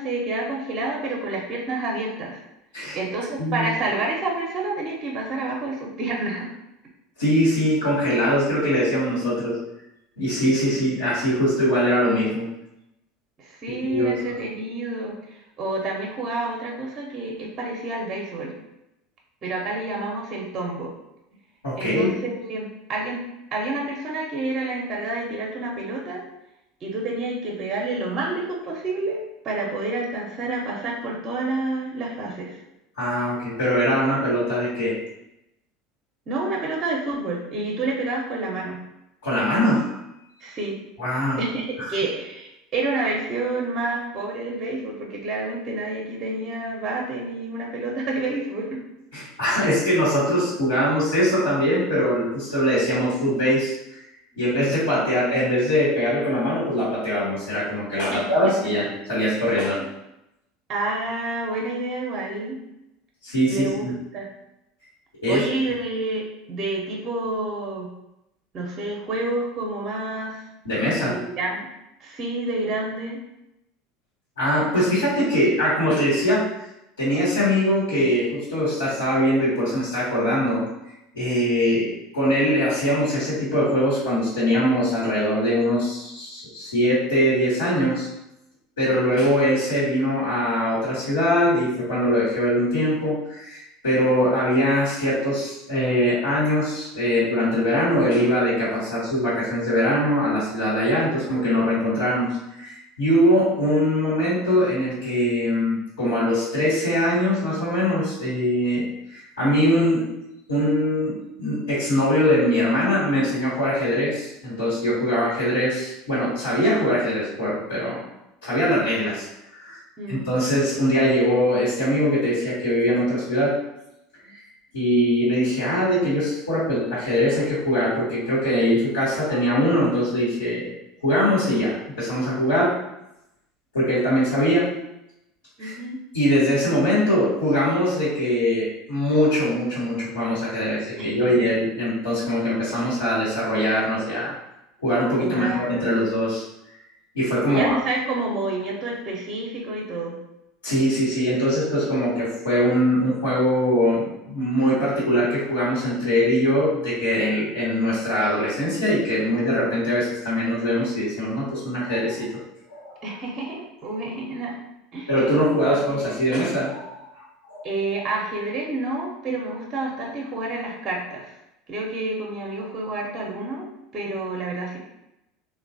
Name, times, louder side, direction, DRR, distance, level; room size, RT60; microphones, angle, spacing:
voice 1, 0.0-2.4 2.9-6.5 13.4-18.5 19.4-20.9 21.8-23.2 23.5-26.2 26.8-32.6 36.3-38.8 40.4-40.8 41.4-48.8 54.9-55.3 58.1-58.5 59.8-59.9 60.7-62.6 63.5-63.9 64.1-64.3 65.3-67.9 68.5-70.5 71.0-71.7 72.0-73.2 88.9-89.2 120.0-120.3 124.2-124.3 135.6-136.0 141.0-141.5 145.2-146.1 147.5-150.2 163.0-164.6 164.9-165.1 165.7-166.1 167.6-171.4 171.7-173.7 173.9-174.8, right 2 dB, 40° right, -1 dB, 0.6 m, -29 dB
voice 2, 7.2-9.6 10.2-12.5 13.8-14.2 21.6-22.1 33.0-35.0 39.2-39.9 41.0-41.4 41.8-41.9 49.1-54.0 54.4-59.8 63.2-64.0 65.2-65.4 70.6-71.2 74.4-76.5 77.0-80.6 81.1-88.1 88.8-110.1 110.5-118.0 118.4-119.3 119.5-119.8 120.1-123.6 124.3-124.4 124.7-130.7 131.0-132.8 133.7-134.7 135.6-135.7 136.1-144.3 144.8-146.4 147.1-147.7 150.6-162.4 162.7-163.0 165.1-167.2 167.5-167.7, equal, 90° left, -10 dB, 1.0 m, -22 dB
3.0 x 2.1 x 2.6 m, 0.88 s
hypercardioid pair, 80°, 0 cm